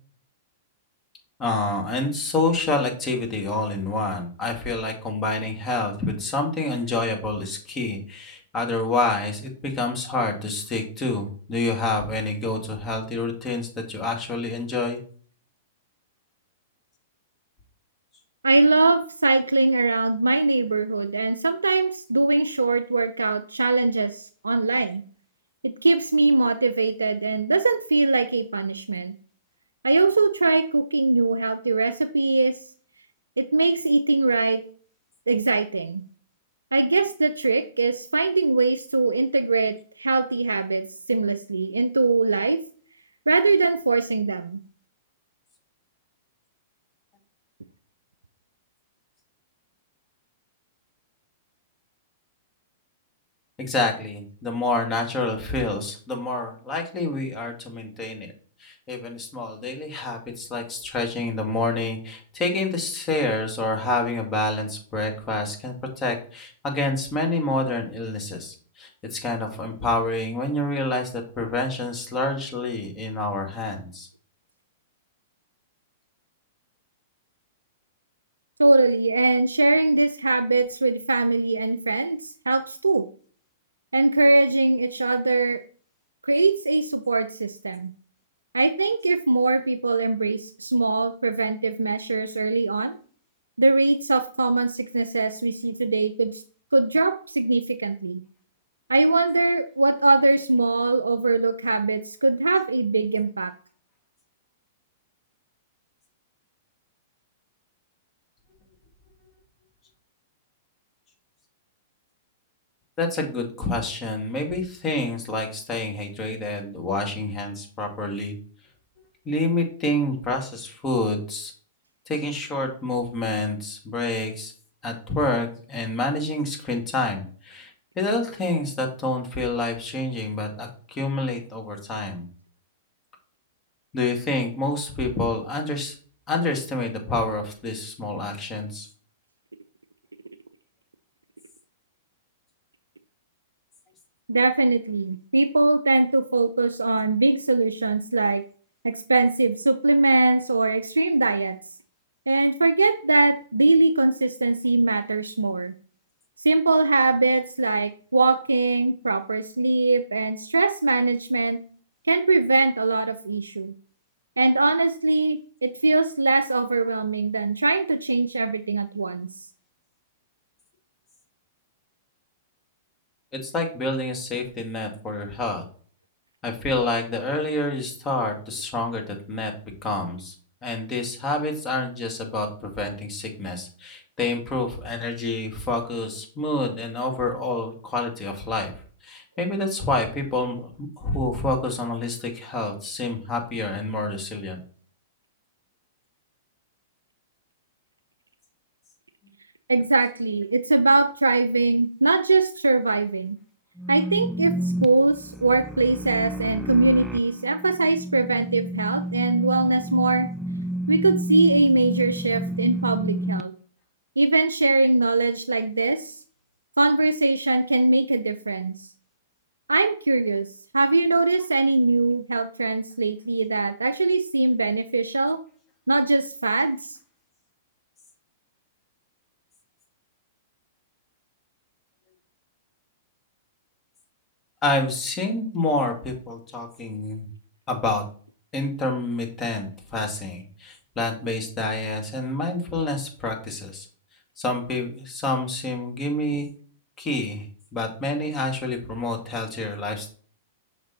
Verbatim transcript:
Uh, and social activity all in one. I feel like combining health with something enjoyable is key. Otherwise, it becomes hard to stick to. Do you have any go to healthy routines that you actually enjoy? I love cycling around my neighborhood and sometimes doing short workout challenges online. It keeps me motivated and doesn't feel like a punishment. I also try cooking new healthy recipes. It makes eating right exciting. I guess the trick is finding ways to integrate healthy habits seamlessly into life rather than forcing them. Exactly. The more natural it feels, the more likely we are to maintain it. Even small daily habits like stretching in the morning, taking the stairs, or having a balanced breakfast can protect against many modern illnesses. It's kind of empowering when you realize that prevention is largely in our hands. Totally. And sharing these habits with family and friends helps too. Encouraging each other creates a support system. I think if more people embrace small preventive measures early on, the rates of common sicknesses we see today could could drop significantly. I wonder what other small overlooked habits could have a big impact. That's a good question. Maybe things like staying hydrated, washing hands properly, limiting processed foods, taking short movements, breaks at work, and managing screen time. Little things that don't feel life changing but accumulate over time. Do you think most people under- underestimate the power of these small actions? Definitely. People tend to focus on big solutions like expensive supplements or extreme diets and forget that daily consistency matters more. Simple habits like walking, proper sleep, and stress management can prevent a lot of issue. And honestly, it feels less overwhelming than trying to change everything at once. It's like building a safety net for your health. I feel like the earlier you start, the stronger that net becomes. And these habits aren't just about preventing sickness, they improve energy, focus, mood, and overall quality of life. Maybe that's why people who focus on holistic health seem happier and more resilient. Exactly. It's about thriving, not just surviving. I think if schools, workplaces, and communities emphasize preventive health and wellness more, we could see a major shift in public health. Even sharing knowledge like this, conversation can make a difference. I'm curious, have you noticed any new health trends lately that actually seem beneficial, not just fads? I've seen more people talking about intermittent fasting, plant-based diets, and mindfulness practices. Some peop some seem gimmicky, but many actually promote healthier lifestyles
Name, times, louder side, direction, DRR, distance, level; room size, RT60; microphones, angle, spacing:
voice 1, 1.4-15.0 53.6-58.3 58.6-71.1 71.4-74.1 113.0-118.3 119.2-121.5 122.1-124.5 124.8-132.3 133.9-135.9 136.3-138.9 173.4-175.6 176.4-179.5 179.8-180.3 180.6-188.7 189.0-194.6 234.6-237.3 237.7-238.0 238.5-243.9 244.4-246.5 247.0-247.5 247.7-250.1, left 2 dB, 25° left, 2 dB, 1.7 m, -28 dB
voice 2, 18.4-25.0 25.6-29.1 29.8-32.6 33.4-34.6 35.3-36.0 36.7-42.6 43.3-44.6 78.6-83.1 83.9-85.6 86.2-87.9 88.5-93.0 93.6-96.4 96.7-98.2 98.9-103.5 144.3-148.4 148.8-151.6 152.3-155.7 156.4-161.6 162.1-163.7 164.4-169.3 199.7-203.4 203.9-210.3 210.9-213.5 214.2-216.2 216.8-218.9 219.7-220.5 220.7-225.4 225.9-227.0, right 3 dB, 80° right, 8 dB, 0.3 m, -21 dB
fade-distorsion, 203.8-213.4, right 1 dB, ahead, 0.3 m, -30 dB
5.8 x 4.1 x 4.0 m, 0.43 s
figure-of-eight pair, 105°, 0 cm